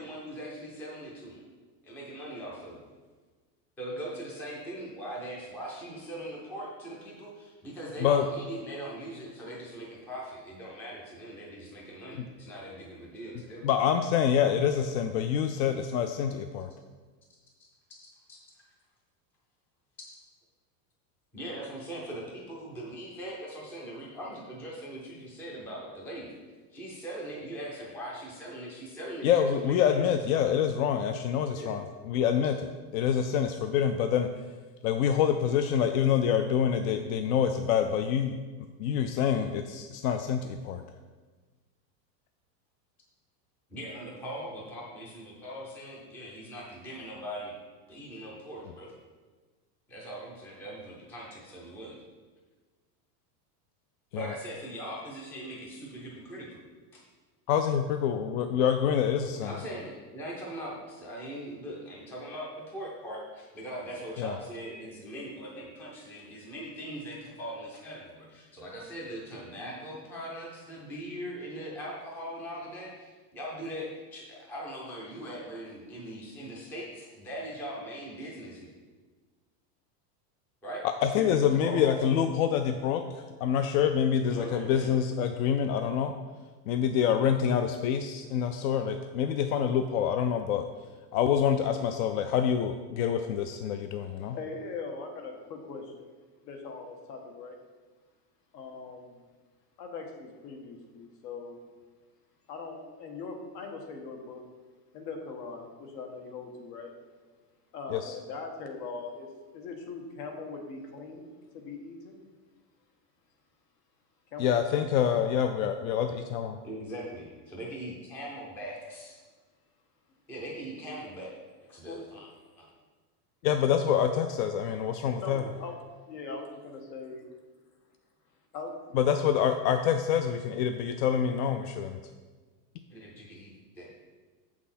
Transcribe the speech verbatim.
someone who's actually selling it to them and making money off of it. They'll go to the same thing. Why they ask why she was selling the pork to the people? Because they but, don't eat it, they don't use it, so they're just making profit. It don't matter to them, they're just making money. It's not that big of a deal to them. But I'm saying, yeah, it is a sin, but you said it's not a sin to eat pork. Yeah, that's what I'm saying. For the people who believe that, that's what I'm saying. The re- I'm just addressing what you just said about the lady. She's selling it. You asked her why she's selling it. She's selling it. Yeah, we, we admit, yeah, it is wrong, and she knows it's yeah. wrong. We admit it is a sin, it's forbidden, but then, like, we hold a position, like, even though they are doing it, they, they know it's bad, but you, you're saying it's it's not a sin to eat pork. Yeah, under Paul, what Paul, basically what Paul's saying, yeah, he's not condemning nobody for eating no pork, bro. That's all I'm saying. That was what the context of it was. Yeah. Like I said, for y'all position, make it super hypocritical. How's it hypocritical? We are agreeing that it is a sin. I'm saying, I ain't talking about, I ain't, look, I ain't talking about the pork part, because that's what y'all yeah. said. It's many, well, I think Punch said, it's many things that can fall in this category. So, like I said, the tobacco products, the beer, and the alcohol, and all of that, y'all do that. I don't know where you at, but in, in the in the states, that is y'all main business, right? I think there's a maybe like a loophole that they broke. I'm not sure. Maybe there's like a business agreement. I don't know. Maybe they are renting out a space in that store. Like maybe they found a loophole. I don't know, but I always wanted to ask myself, like, how do you get away from this sin that you're doing? You know? Hey, hey, I got a quick question based on this topic, right? Um, I've asked this previously, so I don't. In your, I ain't gonna say your book, in the Quran, which I know you hold to, right? Um, yes. The dietary law is. Is it true camel would be clean to be eaten? Camel yeah, I think. Uh, yeah, we're we're allowed to eat camel. Exactly. So they can eat camel backs. Yeah, they can eat camel backs. Yeah, but that's what our text says. I mean, what's wrong with no, that? Oh, yeah, I was just gonna say. I'll, but that's what our, our text says. We can eat it, but you're telling me no, we shouldn't.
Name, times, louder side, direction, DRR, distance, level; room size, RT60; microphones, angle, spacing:
voice 1, 0.0-1.4 1.8-2.8 3.8-13.7 18.3-18.4 21.3-26.3 26.7-30.1 31.5-31.7 43.7-47.5 47.9-48.9 49.9-52.0 54.1-56.6 56.9-57.0 59.4-78.7 80.6-80.8 84.3-85.0 116.6-119.2 120.3-121.3 121.6-122.3 122.6-122.7 132.9-133.9, right 1 dB, 5° left, -3 dB, 0.4 m, -41 dB
voice 2, 13.6-16.7 29.2-34.3 34.8-38.4 38.8-40.8 54.1-54.3 57.5-59.5 64.2-64.3 80.8-86.1 86.7-90.7 91.1-94.4 107.9-108.1 114.4-116.5 123.4-125.4 128.9-132.0, left 8 dB, 60° left, 7 dB, 0.5 m, -26 dB
voice 3, 81.0-82.2 94.2-96.1 96.4-97.6 98.5-99.2 99.8-101.6 102.5-104.4 104.9-106.9 107.7-112.2 114.3-114.5 121.8-122.0 125.2-125.7 126.1-127.2 128.5-128.8, left 4 dB, 80° left, 3 dB, 1.6 m, -40 dB
7.6 x 5.9 x 4.2 m, 1.4 s
supercardioid pair, 170°, 48 cm